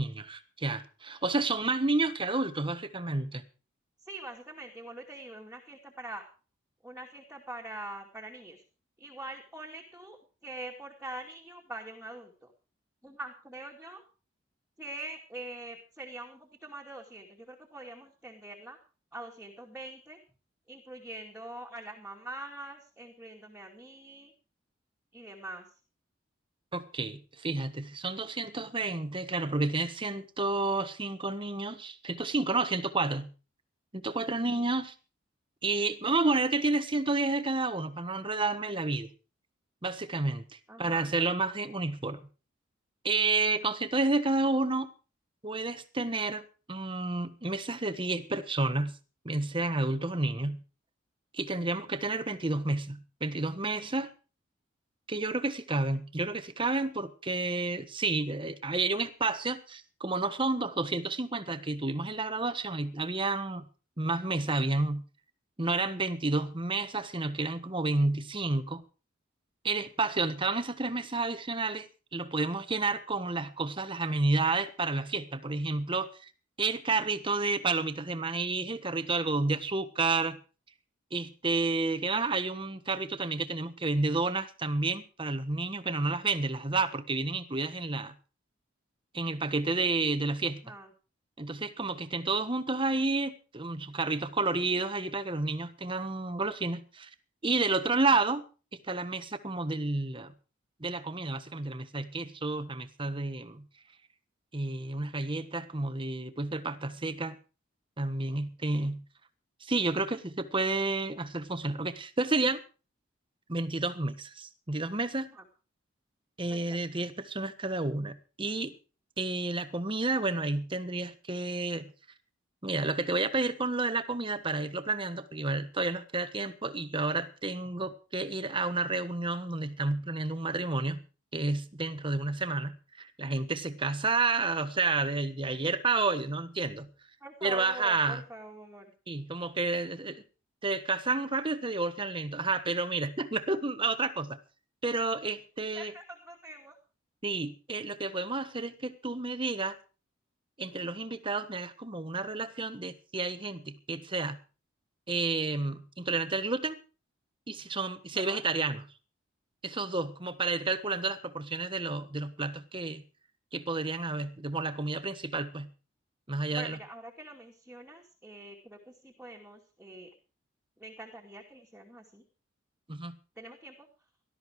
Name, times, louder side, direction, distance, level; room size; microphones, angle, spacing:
voice 1, 0.0-3.4 26.7-33.3 33.9-34.9 35.6-39.1 39.8-40.4 40.8-42.2 43.0-44.9 45.4-48.9 49.2-50.6 51.3-54.1 55.1-63.6 64.0-65.0 65.6-68.8 69.6-76.3 76.6-80.4 81.1-88.1 89.1-90.6 91.4-97.1 97.4-98.4 98.9-100.3 100.8-103.6 104.5-107.3 108.0-109.0 109.6-112.6 113.5-115.3 116.4-118.7 119.2-121.9 122.6-131.0 131.3-136.9 137.4-138.2 139.1-140.2 140.6-144.4 144.8-145.9 147.2-149.8 150.6-154.4 155.1-156.8 157.5-158.8 159.6-163.0 163.5-165.7 166.3-166.8 172.9-173.2, right 3 dB, 25° right, 1.3 m, -30 dB
voice 2, 4.0-6.3 6.8-8.6 9.0-12.5 13.0-14.0 14.8-18.8 19.1-20.2 20.7-24.3 25.1-25.6 34.4-34.7 40.7-41.1 90.6-90.9 115.3-115.4 116.5-116.8 137.2-138.9 145.8-146.8 158.1-158.4 166.5-170.1 170.8-172.2 173.4-173.9, right 1 dB, 5° right, 2.5 m, -44 dB
18.0 x 13.0 x 4.8 m
head